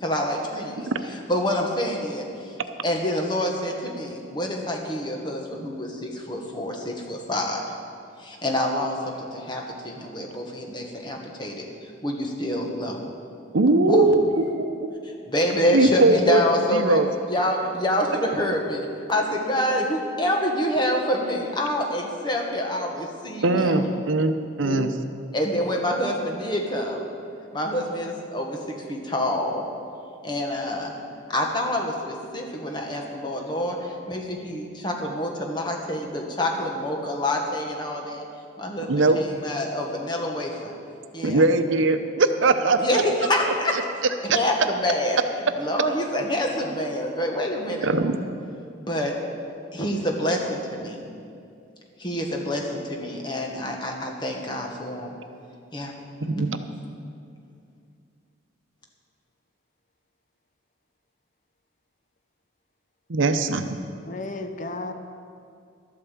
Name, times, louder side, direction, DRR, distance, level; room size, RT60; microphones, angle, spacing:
voice 1, 0.0-2.6 2.8-7.6 8.2-13.1 13.9-14.1 15.0-17.0 17.3-23.9 25.3-27.0 27.5-29.6 30.2-30.9 31.3-38.2 38.6-40.7 41.1-41.4 42.8-43.8 44.3-45.2 45.6-48.1 48.8-49.1 49.7-51.1 52.0-55.2 55.7-55.9 56.2-56.5, left 1 dB, 25° left, 1 dB, 1.4 m, -27 dB
voice 2, 13.5-14.9 15.7-16.4 16.7-17.1 23.4-24.9 38.9-39.2 41.2-43.0 44.3-44.4 47.8-48.2 56.2-56.5 63.1-63.8, right 3 dB, 80° right, 8 dB, 0.7 m, -21 dB
voice 3, 64.1-64.9, left 2 dB, 40° left, 7 dB, 0.7 m, -32 dB
12.0 x 8.7 x 7.3 m, 2.4 s
head